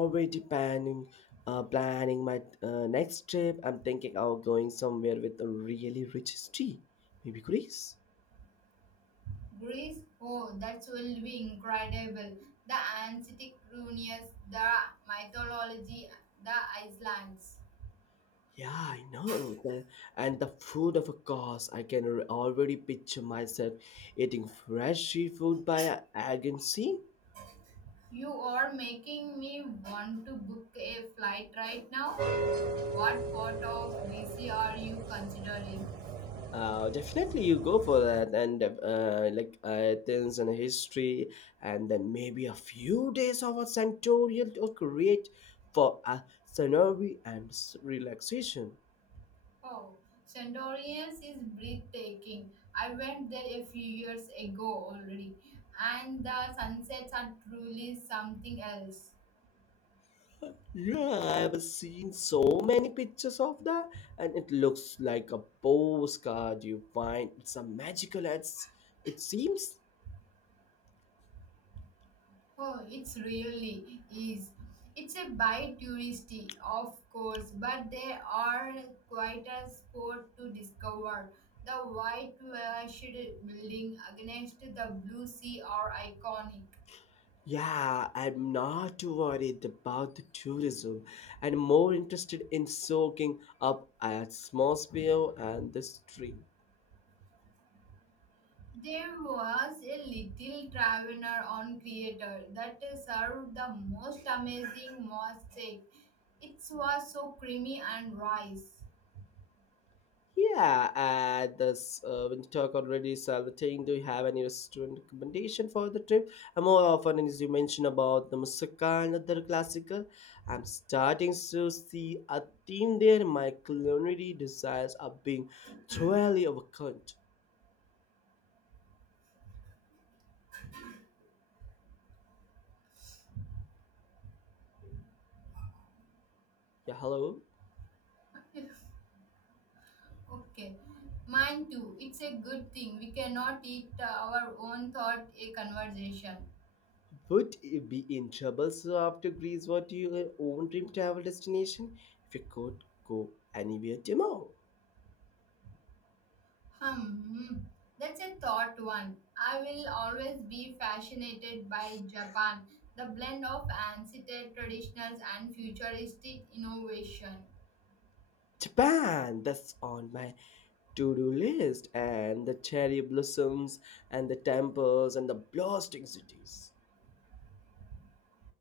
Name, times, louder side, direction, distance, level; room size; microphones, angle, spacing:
voice 1, 0.0-6.8 7.2-7.9 18.6-27.0 36.5-46.2 46.5-48.7 60.4-68.7 69.0-69.7 86.9-87.0 87.5-96.4 110.4-127.0 136.9-137.4 147.3-152.7 153.1-153.3 153.5-154.5 168.6-170.6 171.0-176.7, left 7 dB, 35° left, 0.4 m, -32 dB
voice 2, 9.5-17.3 19.3-19.5 25.8-25.9 27.4-27.6 28.1-32.3 32.9-36.1 49.6-49.9 50.3-52.4 52.7-58.9 68.6-68.7 72.6-74.4 75.0-81.2 81.6-86.6 98.7-106.0 106.4-108.6 124.7-124.8 125.6-126.2 130.5-131.0 133.0-133.2 135.5-135.7 138.5-138.8 140.3-146.4 156.8-157.6 158.0-167.4, right 6 dB, 75° right, 2.3 m, -38 dB
sound 1, 32.2-38.2, right 4 dB, 55° right, 0.9 m, -37 dB
6.3 x 3.4 x 2.5 m
hypercardioid pair, 55°, 19 cm